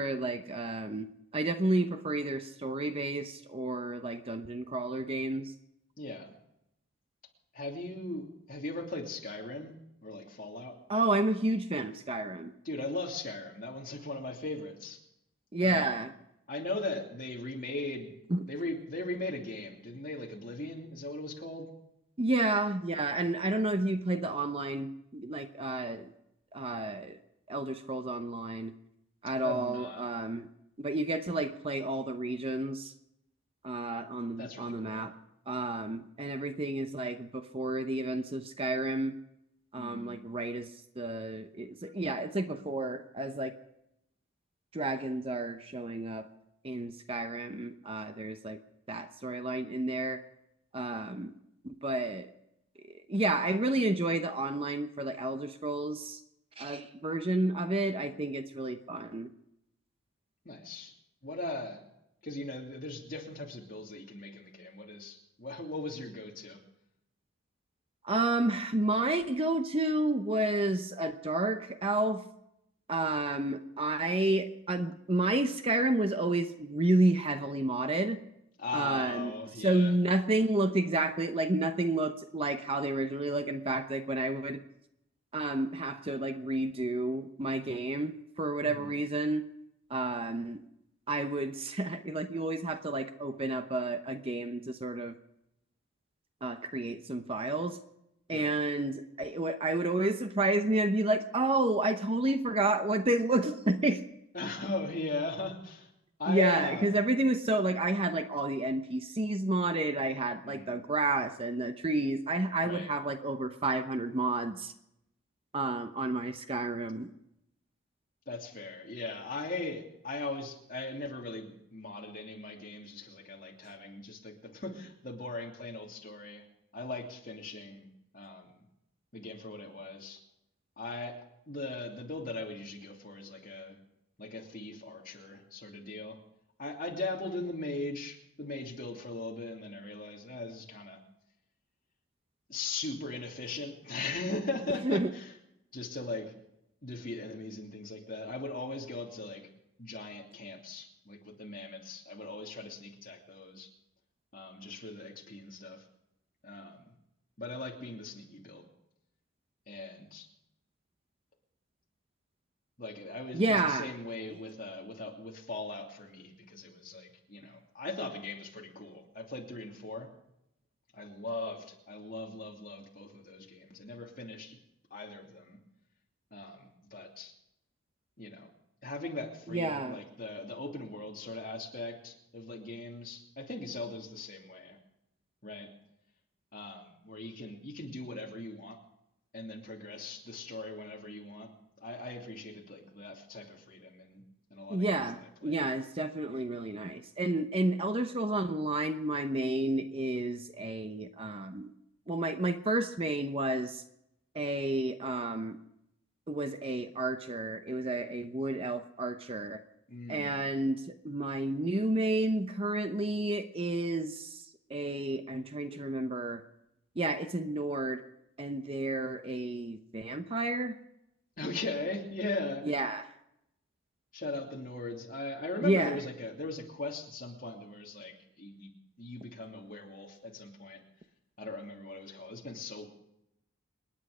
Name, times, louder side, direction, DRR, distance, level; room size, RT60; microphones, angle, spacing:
voice 1, 0.0-5.5 10.9-12.5 15.5-16.1 18.3-18.4 22.2-26.1 26.5-27.2 27.5-28.7 29.2-30.5 30.8-32.9 33.6-35.1 35.5-39.2 39.7-40.7 41.0-43.5 44.7-46.3 46.6-48.6 48.9-50.2 50.7-51.3 51.6-52.3 53.1-56.2 56.6-59.3 68.0-72.2 72.9-78.2 78.7-79.3 79.6-84.6 85.3-89.4 89.9-90.6 91.1-95.2 96.4-97.8 98.3-104.0 106.3-114.7 115.5-117.1 144.8-145.1 163.3-163.9 164.3-164.4 179.5-180.0 194.7-201.7 202.1-203.8 204.3-205.6 206.3-209.6 210.1-216.4 217.0-218.0 218.4-220.8 222.6-223.1 225.6-226.0, right 2 dB, 30° right, 8 dB, 0.8 m, -31 dB
voice 2, 6.0-6.4 7.5-9.7 10.0-10.7 12.6-15.0 15.6-16.0 16.5-18.1 18.5-21.7 29.4-30.1 34.4-35.1 39.7-40.2 60.4-60.9 61.2-61.8 62.2-66.6 78.6-79.9 88.6-88.9 98.3-98.5 104.3-105.9 106.2-107.0 110.4-110.8 112.6-112.9 118.3-126.4 126.7-128.6 129.1-130.2 130.8-131.1 131.5-133.8 134.2-136.2 136.6-141.0 142.5-145.4 145.7-146.3 146.8-149.5 149.8-153.7 154.3-155.8 156.4-156.9 157.4-158.7 159.7-160.3 162.8-170.1 170.9-174.6 174.9-175.6 176.3-177.3 178.2-178.5 178.8-184.8 185.4-185.7 186.5-188.8 189.3-191.5 191.8-194.2 194.5-195.0 195.4-195.7 209.9-210.3 221.4-222.8 224.1-228.7 229.0-230.8 231.4-232.9, left 2 dB, 45° left, 0 dB, 2.9 m, -39 dB
27.5 x 10.5 x 5.0 m, 0.79 s
head